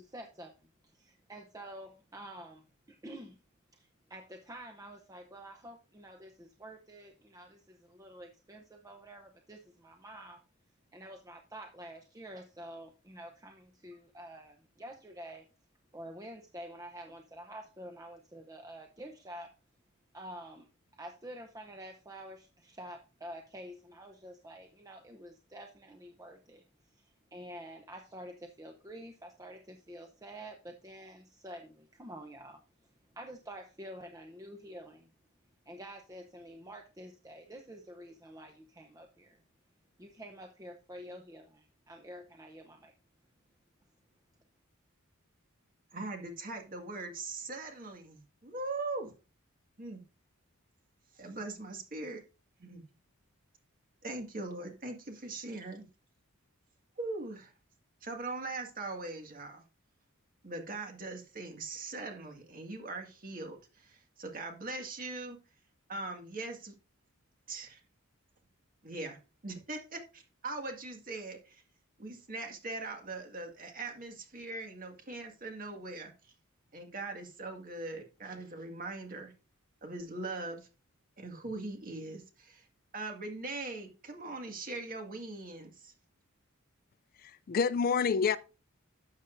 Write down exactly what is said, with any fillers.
set something. And so um, at the time I was like, well, I hope, you know, this is worth it. You know, this is a little expensive or whatever, but this is my mom. And that was my thought last year. So, you know, coming to uh, yesterday or Wednesday when I had went to the hospital and I went to the uh, gift shop, um, I stood in front of that flower shop uh, case and I was just like, you know, it was definitely worth it. And I started to feel grief. I started to feel sad. But then suddenly, come on, y'all, I just started feeling a new healing. And God said to me, mark this day. This is the reason why you came up here. You came up here for your healing. I'm Erica and I yield my mic. I had to type the word suddenly. Woo! Hmm. That blessed my spirit. Hmm. Thank you, Lord. Thank you for sharing. Woo. Trouble don't last always, y'all. But God does things suddenly and you are healed. So God bless you. Um, yes. Yeah. All what you said. We snatched that out the, the atmosphere. Ain't no cancer nowhere. And God is so good. God is a reminder of his love and who he is. Uh, Renee, come on and share your wins. Good morning. Yeah.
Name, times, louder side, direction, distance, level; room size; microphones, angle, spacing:
voice 1, 0.0-3.4 3.7-10.4 10.9-15.4 15.9-19.5 20.1-20.7 21.0-32.6 33.1-35.1 35.7-39.4 40.0-42.9, right 1 dB, 15° right, 0.7 m, -48 dB
voice 2, 45.9-49.1 49.8-50.0 51.2-52.2 52.6-52.8 54.0-55.9 57.0-57.5 58.0-59.6 60.4-65.4 65.9-66.7 67.5-67.8 68.8-69.2 69.4-71.6 72.0-76.1 76.7-79.3 79.8-80.7 81.2-82.7 82.9-85.9, right 2 dB, 40° right, 1.9 m, -41 dB
voice 3, 87.2-88.4, left 6 dB, 40° left, 0.3 m, -28 dB
12.0 x 7.1 x 2.6 m
head